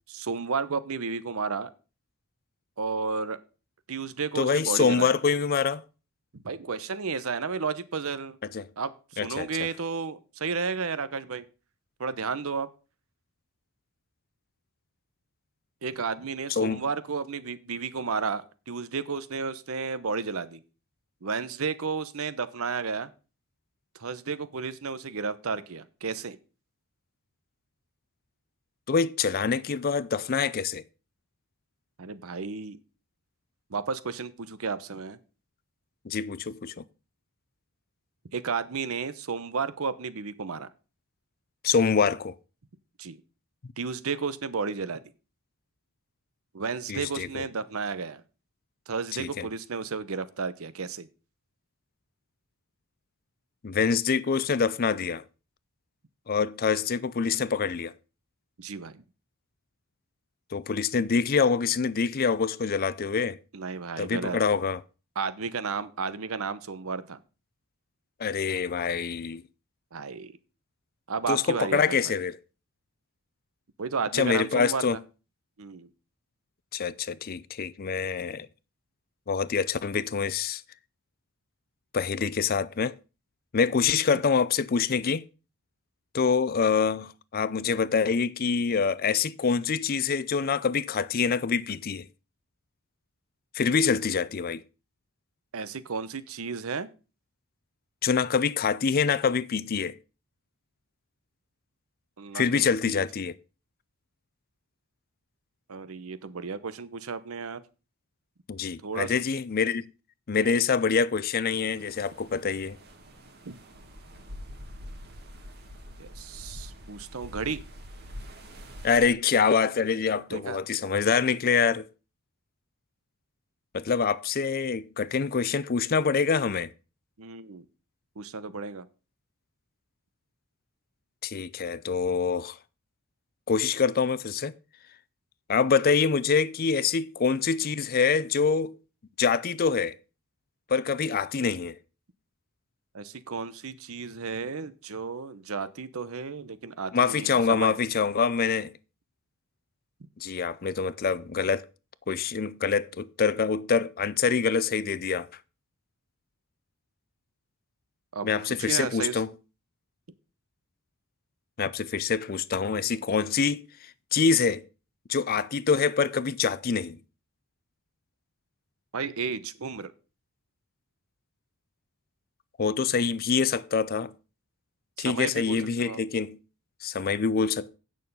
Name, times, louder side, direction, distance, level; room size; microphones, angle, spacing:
voice 1, 0.1-1.7 2.8-3.4 3.9-5.1 6.3-8.4 8.8-11.4 12.0-12.7 15.8-20.6 21.2-23.1 23.9-26.4 32.0-32.8 33.7-35.2 38.3-40.7 43.0-43.2 43.8-45.0 46.5-48.2 48.9-51.1 58.6-59.0 63.5-64.4 65.2-67.2 69.9-70.3 71.1-72.2 73.8-75.0 75.6-75.9 95.5-96.9 102.2-103.0 105.7-107.6 108.8-109.2 113.5-113.6 116.0-117.6 120.3-120.6 127.2-127.6 128.2-128.9 142.9-147.7 158.1-159.1 168.9-169.9 175.0-176.0, right 5 dB, 70° right, 0.8 m, -32 dB
voice 2, 4.4-5.8 8.5-8.7 9.2-9.5 16.5-16.8 28.9-30.8 36.0-36.8 41.6-42.4 46.9-47.4 49.2-49.5 53.6-55.2 56.3-57.9 60.5-63.4 64.0-64.8 68.2-69.4 71.3-72.4 74.1-75.0 76.7-78.5 79.3-80.6 81.9-82.9 83.5-85.3 86.1-92.1 93.5-94.6 98.0-100.0 102.3-103.3 108.5-109.9 110.3-112.8 118.8-121.9 123.7-126.7 131.2-132.6 133.5-134.5 135.5-138.8 139.2-140.0 140.7-141.7 146.9-148.7 150.2-151.6 152.1-155.3 158.2-159.3 161.6-163.7 164.1-164.6 165.1-167.0 172.6-174.1 175.0-176.4 176.8-177.8, left 5 dB, 40° left, 0.5 m, -25 dB
sound 1, 111.7-119.1, equal, 45° right, 1.6 m, -45 dB
9.1 x 6.3 x 5.4 m
head